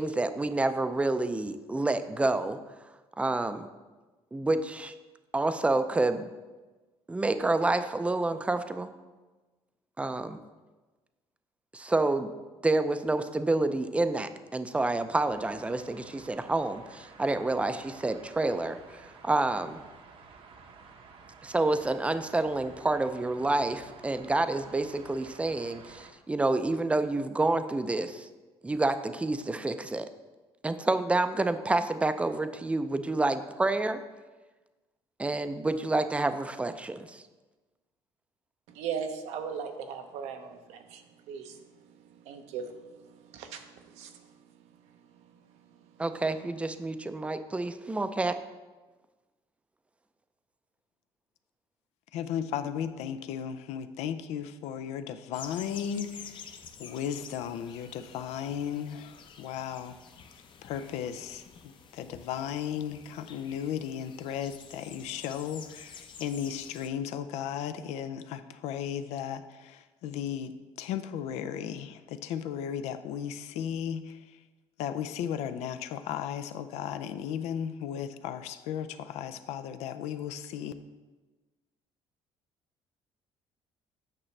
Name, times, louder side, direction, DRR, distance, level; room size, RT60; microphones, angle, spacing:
voice 1, 0.0-2.6 3.2-3.7 4.3-4.9 5.3-6.2 7.1-8.9 10.0-10.4 11.7-12.3 12.6-19.8 21.4-28.3 28.6-30.1 30.6-34.0 35.2-37.2 46.0-48.4, right 2 dB, 10° right, 10 dB, 0.4 m, -28 dB
winter ambience leaves wind crow birds, 15.1-26.1, right 5 dB, 55° right, 0.8 m, -52 dB
voice 2, 38.7-41.0 41.3-41.6 42.0-44.3, right 7 dB, 80° right, 6 dB, 0.8 m, -39 dB
voice 3, 52.1-60.0 60.6-61.4 61.9-74.4 74.8-80.7, left 9 dB, 80° left, 10 dB, 0.5 m, -35 dB
sound 1, 55.3-66.9, left 6 dB, 45° left, 0.7 m, -49 dB
8.8 x 5.9 x 3.3 m, 1.2 s
cardioid pair, 100°, 11 cm